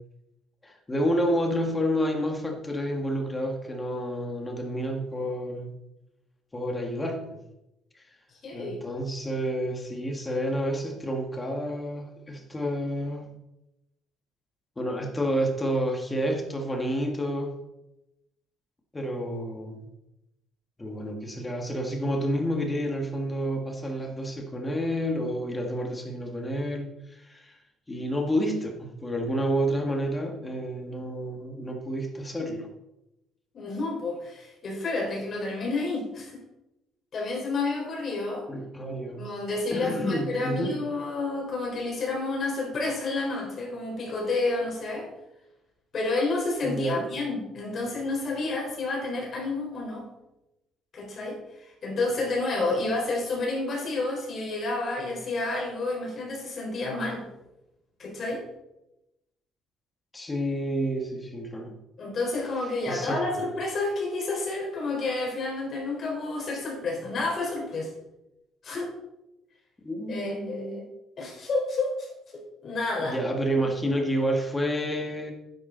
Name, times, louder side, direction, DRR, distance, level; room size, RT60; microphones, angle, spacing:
voice 1, 0.6-5.7 6.5-7.4 8.0-8.1 8.5-13.3 14.8-17.5 18.9-19.9 20.8-27.6 27.9-32.7 38.5-39.2 39.7-40.8 46.6-47.0 60.1-61.7 62.9-63.2 69.8-70.9 73.0-75.3, equal, 15° left, 2 dB, 1.7 m, -29 dB
voice 2, 8.4-8.8 33.5-36.3 37.1-38.5 39.2-45.1 45.9-50.0 50.9-57.2 58.0-58.4 62.0-67.9 68.6-68.9 70.1-70.8 71.2-73.2, left 3 dB, 40° left, -1 dB, 4.2 m, -30 dB
12.0 x 9.7 x 4.0 m, 0.93 s
cardioid pair, 155°, 0 cm